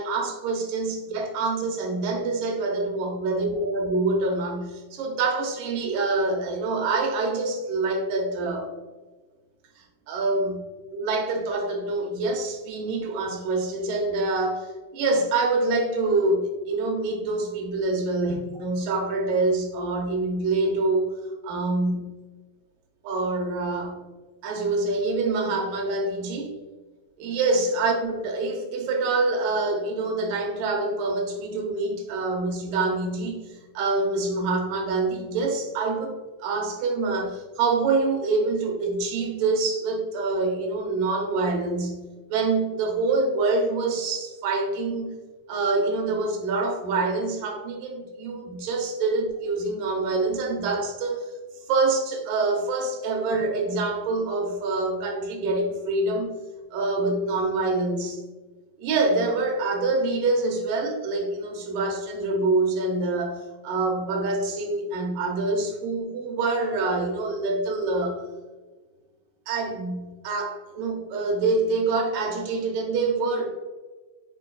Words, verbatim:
ask questions, get answers, and then decide whether to wa- whether you want to do it or not. So that was really, uh, you know, I I just like that. Uh, um, like the thought that no, yes, we need to ask questions, and uh, yes, I would like to, you know, meet those people as well, like, you know, Socrates or even Plato, um, or uh, as you were saying, even Mahatma Gandhi ji. Yes, I would. If if at all, uh, you know, the time travel permits me to meet uh, mister Gandhi ji, uh, mister Mahatma Gandhi. Yes, I would ask him, uh, how were you able to achieve this with, uh, you know, non-violence when the whole world was fighting. Uh, you know, there was a lot of violence happening, and you just did it using non-violence, and that's the first, uh, first ever example of a country getting freedom uh, with non-violence. Yeah, there were other leaders as well, like, you know, Subhash Chandra Bose and uh, uh, Bhagat Singh and others who who were, uh, you know, little, uh, and uh, you know, uh, they they got agitated, and they were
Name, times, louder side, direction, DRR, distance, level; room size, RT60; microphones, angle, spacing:
voice 1, 0.0-8.7 10.1-14.7 14.9-21.1 21.4-22.1 23.0-24.0 24.4-26.5 27.2-33.4 33.7-45.1 45.5-51.3 51.7-56.3 56.7-58.2 58.8-68.2 69.5-73.5, right 3 dB, 85° right, 3 dB, 2.7 m, -26 dB
9.3 x 5.2 x 2.3 m, 1.3 s
omnidirectional pair, 3.7 m